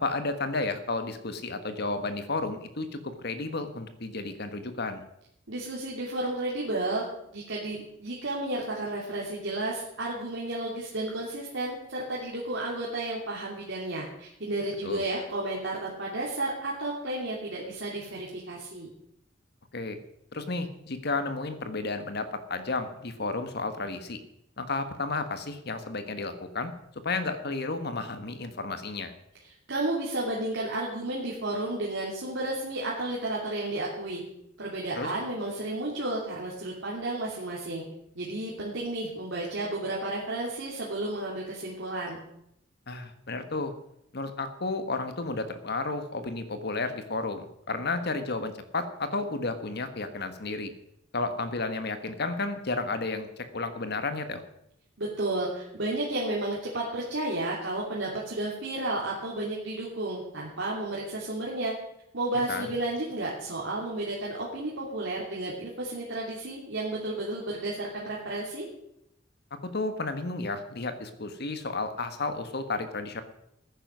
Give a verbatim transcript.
Pak ada tanda ya kalau diskusi atau jawaban di forum itu cukup kredibel untuk dijadikan rujukan. Diskusi di forum kredibel jika di, jika menyertakan referensi jelas, argumennya logis dan konsisten, serta didukung anggota yang paham bidangnya. Hindari juga Betul. ya komentar tanpa dasar atau klaim yang tidak bisa diverifikasi. Oke, terus nih, jika nemuin perbedaan pendapat tajam di forum soal tradisi, langkah pertama apa sih yang sebaiknya dilakukan supaya nggak keliru memahami informasinya? Kamu bisa bandingkan argumen di forum dengan sumber resmi atau literatur yang diakui. Terus, Perbedaan memang sering muncul karena sudut pandang masing-masing. Jadi penting nih membaca beberapa referensi sebelum mengambil kesimpulan. ah bener tuh, menurut aku orang itu mudah terpengaruh opini populer di forum karena cari jawaban cepat atau udah punya keyakinan sendiri. Kalau tampilannya meyakinkan kan jarang ada yang cek ulang kebenarannya tuh. Betul, banyak yang memang cepat percaya kalau pendapat sudah viral atau banyak didukung tanpa memeriksa sumbernya. Mau Ya bahas lebih kan? lanjut nggak soal membedakan opini populer dengan info seni tradisi yang betul-betul berdasarkan referensi? Aku tuh pernah bingung ya lihat diskusi soal asal-usul tari tradisional.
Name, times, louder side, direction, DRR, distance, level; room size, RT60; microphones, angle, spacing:
voice 1, 0.0-5.1 14.8-15.0 19.7-20.0 20.3-24.2 24.6-26.7 27.0-29.1 34.9-35.1 42.9-43.7 44.1-50.7 51.1-54.4 62.5-62.7 69.7-73.2, left 3 dB, 60° left, 9 dB, 1.5 m, -32 dB
voice 2, 5.5-18.9 29.7-34.2 34.6-37.8 38.1-42.2 55.0-61.7 62.1-68.7, right 2 dB, 70° right, -4 dB, 2.8 m, -32 dB
14.5 x 10.0 x 6.3 m, 0.79 s
head